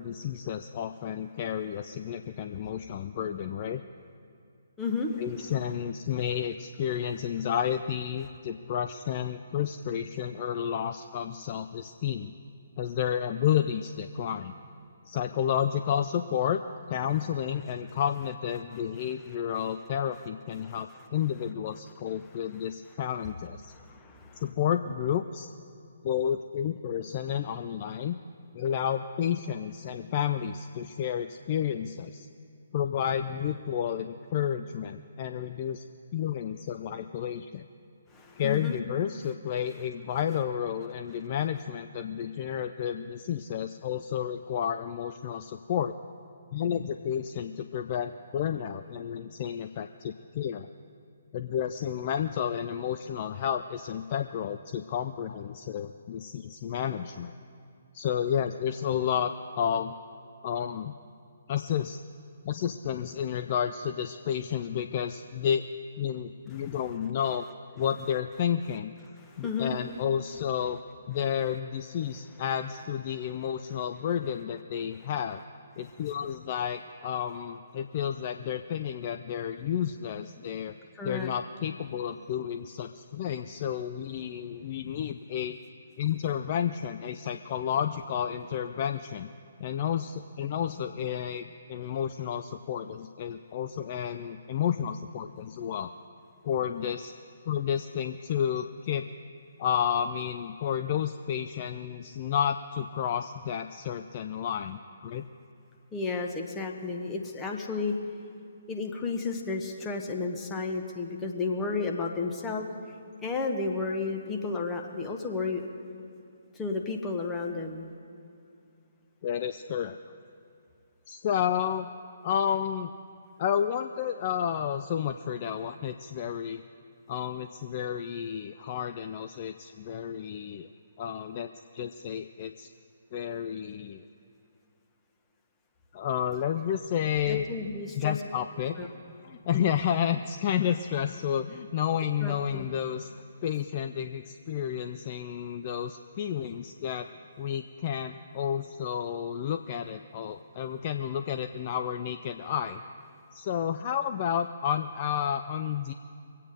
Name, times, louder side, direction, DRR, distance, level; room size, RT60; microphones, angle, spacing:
voice 1, 0.0-3.8 5.2-12.3 12.8-14.5 15.1-16.6 16.9-23.7 24.4-25.5 26.0-28.2 28.5-32.3 32.7-35.8 36.1-37.7 38.4-45.9 46.5-50.7 51.3-57.3 57.9-59.9 60.4-60.9 61.5-62.0 62.4-65.6 66.0-67.4 67.8-68.9 69.4-70.8 71.1-75.4 75.8-80.8 81.0-85.6 86.0-89.3 89.6-95.9 96.4-97.1 97.5-99.1 99.6-105.3 119.2-120.0 121.1-121.9 122.2-122.9 123.4-126.6 127.1-130.7 131.0-132.7 133.1-134.0 135.9-137.5 138.0-138.8 139.2-143.1 143.4-147.1 147.4-152.8 153.3-155.9, left 9 dB, 35° left, 8 dB, 0.4 m, -31 dB
voice 2, 4.8-5.2 20.6-20.8 22.2-22.3 23.7-24.4 38.1-38.8 66.6-66.7 69.2-69.8 80.9-81.3 105.9-107.9 108.7-112.7 113.2-115.6 116.5-117.9 137.3-138.1 138.8-138.9 139.5-139.7 142.2-142.7, left 4 dB, 10° left, 1 dB, 1.2 m, -32 dB
23.5 x 8.5 x 5.2 m, 2.6 s
figure-of-eight pair, 135°, 0 cm